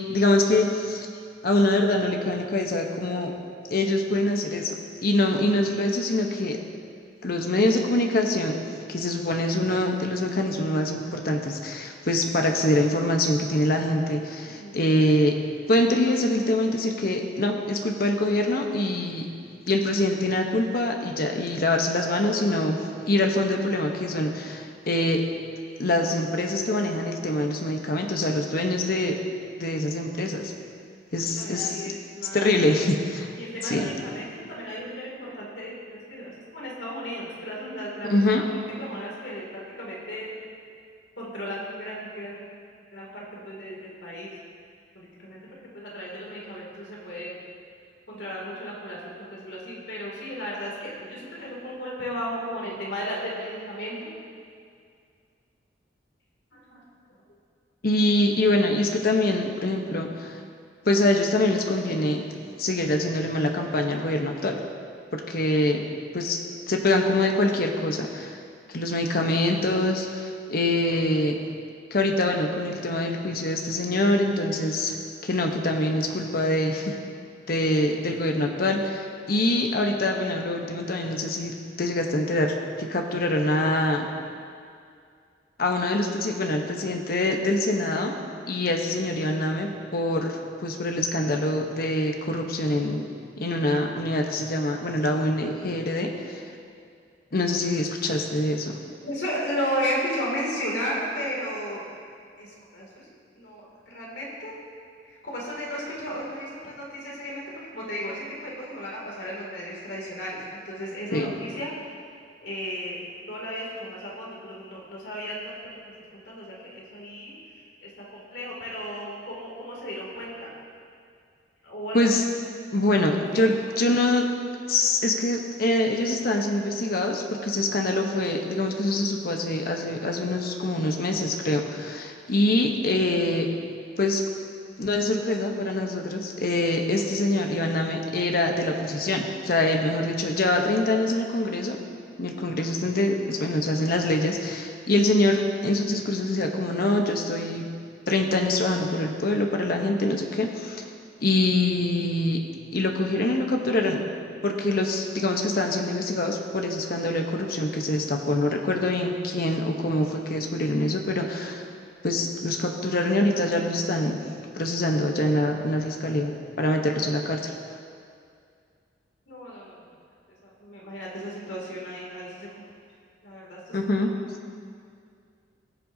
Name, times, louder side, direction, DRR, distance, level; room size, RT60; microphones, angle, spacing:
voice 1, 0.1-1.1 1.4-3.3 3.7-4.7 5.0-6.6 7.2-8.6 8.9-15.4 15.7-19.3 19.7-25.2 25.8-29.2 29.6-30.5 31.1-31.8 32.3-33.3 33.6-33.9 38.1-38.4 57.8-60.4 60.8-62.2 62.6-64.6 65.1-65.8 66.1-66.4 66.7-68.4 68.7-71.4 71.9-75.0 75.2-76.9 77.5-84.1 85.6-88.2 88.5-93.0 93.4-96.4 97.3-98.8 111.1-111.3 121.9-122.2 122.7-124.3 124.7-133.5 134.0-134.2 134.8-141.8 142.2-147.6 148.1-150.8 151.2-152.4 152.7-154.1 154.4-161.6 162.0-164.2 164.5-167.5 173.7-174.1, left 1 dB, 55° left, 3 dB, 0.9 m, -24 dB
voice 2, 31.3-32.5 33.3-38.2 38.5-40.4 41.2-42.4 42.9-44.4 44.9-47.4 48.1-54.1 56.5-56.8 99.0-101.9 102.4-102.9 103.4-104.6 105.0-112.1 112.4-115.9 116.2-120.5 121.6-122.0 123.6-123.7 169.3-169.8 170.3-172.6 173.2-173.8, equal, 75° left, -4 dB, 2.6 m, -34 dB
18.0 x 7.6 x 2.7 m, 2.3 s
head